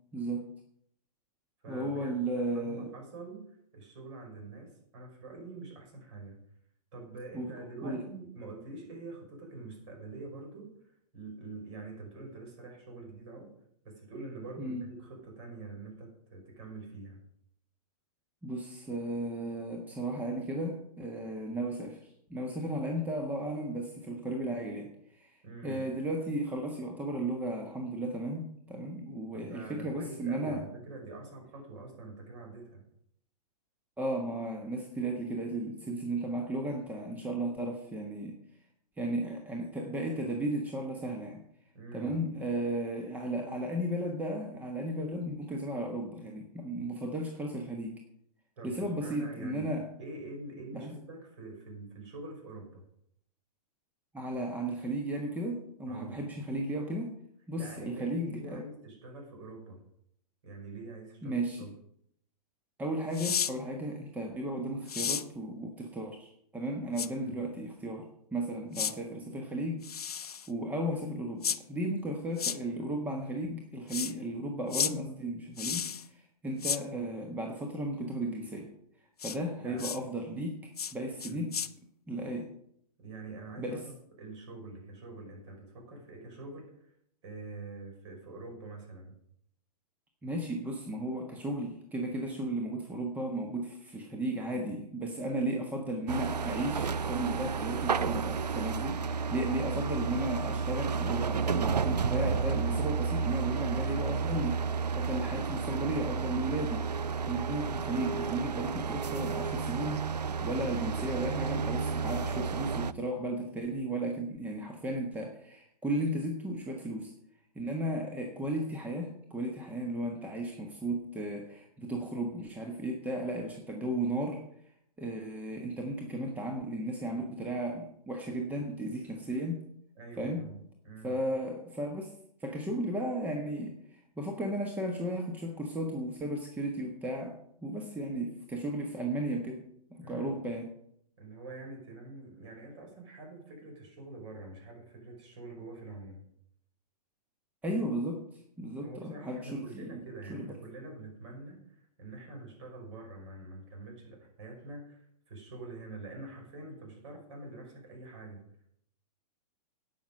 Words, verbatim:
بالظبط. هو ال فبجد مهما حصل الشغل عند الناس انا في رأيي مش احسن حاجة. طب انت و- و- دلوقتي ما قلتليش ايه هي خطتك المستقبلية برضو؟ ل- ل- يعني انت بتقول انت لسه رايح شغل جديد اهو، بس بتقول ان برضو انت مم. ليك خطة تانية ان انت ت- تكمل فيها. بص، آه، بصراحة يعني كده، آه، ناوي أسافر ناوي أسافر على إمتى الله أعلم، بس في القريب العاجل يعني. آه، امم. دلوقتي خلاص يعتبر اللغة الحمد لله تمام تمام، ده والفكرة بس كويس إن قوي على أنا. فكرة، دي اصعب خطوة اصلا انت كده عديتها. اه، ما ناس كتير قالت لي كده، قالت لي سنس ان انت معاك لغه، انت ان شاء الله هتعرف يعني. يعني يعني ت- باقي التدابير ان شاء الله سهله يعني. امم. تمام. آه على على اني بلد بقى على اني بلد ممكن اسافر على اوروبا يعني، ما ما بفضلش خالص الخليج. طب لسبب اشمعنى بسيط ان يعني؟ انا ايه ايه اللي, إيه اللي بحس شدك في في ال- في الشغل في اوروبا؟ على عن الخليج يعني كده، او ما اه. بحبش الخليج ليه وكده. بص لا، انت ليه الخليج، ليه عايز آه، تشتغل في اوروبا؟ يعني ليه عايز تشتغل في اوروبا؟ ماشي. اول حاجه اول حاجه انت بيبقى قدامك اختيارات و- وبتختار. تمام. انا قدامي دلوقتي اختيار، مثلا لو هسافر اسافر الخليج و- او هسافر اوروبا. دي ممكن اختار اوروبا عن الخليج. الخليج اوروبا اولا، قصدي مش الخليج. انت آه، بعد فتره ممكن تاخد الجنسيه، فده هيبقى يعني افضل ليك باقي السنين. لا ايه، يعني انا عايز باقي اعرف الس- الشغل كشغل انت بتفكر في ايه كشغل؟ آه في في اوروبا مثلا. ماشي. بص، ما هو كشغل كده كده الشغل اللي موجود في اوروبا موجود في الخليج عادي، بس انا ليه افضل ان انا اعيش اكمل بقى حياتي في اوروبا؟ فاهم قصدي؟ ليه ليه افضل ان انا اشتغل في اوروبا؟ ده ده لسبب بسيط ان انا بقول لك ده هيبقى افضل لي، افضل لحياتي المستقبليه، افضل لولادي. نكون في الخليج الخليج انت ممكن تروح تقعد عشر سنين ولا جنسيه ولا اي حاجه، انت بس معاك شويه فلوس وتروح بلدك تاني، ولكن يعني حرفيا انت كل اللي انت زدته شويه فلوس. انما كواليتي حياه كواليتي حياه اللي هو انت عايش مبسوط، آه، بتخرج مش عارف ايه بتاع، لا يا باشا، انت الجو نار. آه، انت ممكن كمان تعامل الناس يعاملوك بطريقه وحشه جدا تاذيك نفسيا. ايوه فاهم؟ فاهم. ف... امم. فبس فكشغل بقى يعني بفكر ان انا اشتغل شويه، اخد شويه كورسات وسايبر سكيورتي وبتاع وبس، يعني كشغل في المانيا وكده، أو اه. كاوروبا يعني. اللي هو يعني تنام، يعني انت اصلا حابب فكرة الشغل بره، مش حابب فكرة الشغل جوه في العموم. ايوه بالظبط هو بالظبط، اه بصراحة حابب احنا شغل كلنا كده، يعني شغل احنا بره. كلنا بنتمنى ان احنا نشتغل بره، ما, ما نكملش حياتنا في الشغل هنا، لان حرفيا انت مش هتعرف تعمل لنفسك اي حاجة.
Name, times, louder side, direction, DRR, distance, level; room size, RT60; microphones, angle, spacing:
voice 1, 0.1-0.5 1.7-2.9 7.3-7.5 7.8-8.1 14.6-14.8 18.4-30.6 34.0-38.3 39.0-41.4 41.9-48.0 48.6-49.8 50.7-50.9 54.1-57.1 57.5-58.6 61.2-61.6 62.8-69.9 70.2-78.7 79.2-81.6 82.1-82.5 83.6-83.8 90.2-117.1 117.5-124.4 125.0-129.6 130.2-130.4 131.0-132.1 132.4-139.6 139.9-140.7 147.6-148.2 148.6-150.0 150.3-150.5, right 1 dB, 10° right, 2 dB, 1.3 m, -35 dB
voice 2, 1.6-3.4 3.7-6.4 6.9-13.5 13.8-17.2 25.4-25.9 29.3-32.8 41.7-42.2 48.6-49.7 50.0-52.8 55.9-56.2 57.6-59.8 60.4-61.7 67.2-67.4 79.6-79.9 81.2-81.5 83.0-86.9 87.2-89.1 130.0-130.6 130.8-131.2 140.0-140.4 141.2-146.2 148.8-158.4, right 3 dB, 45° right, 1 dB, 5.6 m, -45 dB
sliding paper on table, 63.1-63.5 64.9-65.2 67.0-67.1 68.7-68.9 69.8-70.5 71.4-71.6 72.4-72.6 73.9-74.1 74.7-74.9 75.6-76.1 76.6-76.8 79.2-79.4 79.8-80.0 80.8-80.9 81.2-81.7, left 7 dB, 65° left, 0.8 m, -32 dB
sound 1, 96.1-112.9, right 5 dB, 75° right, 0.5 m, -32 dB
17.5 x 6.4 x 5.2 m, 0.70 s
figure-of-eight pair, 115°, 21 cm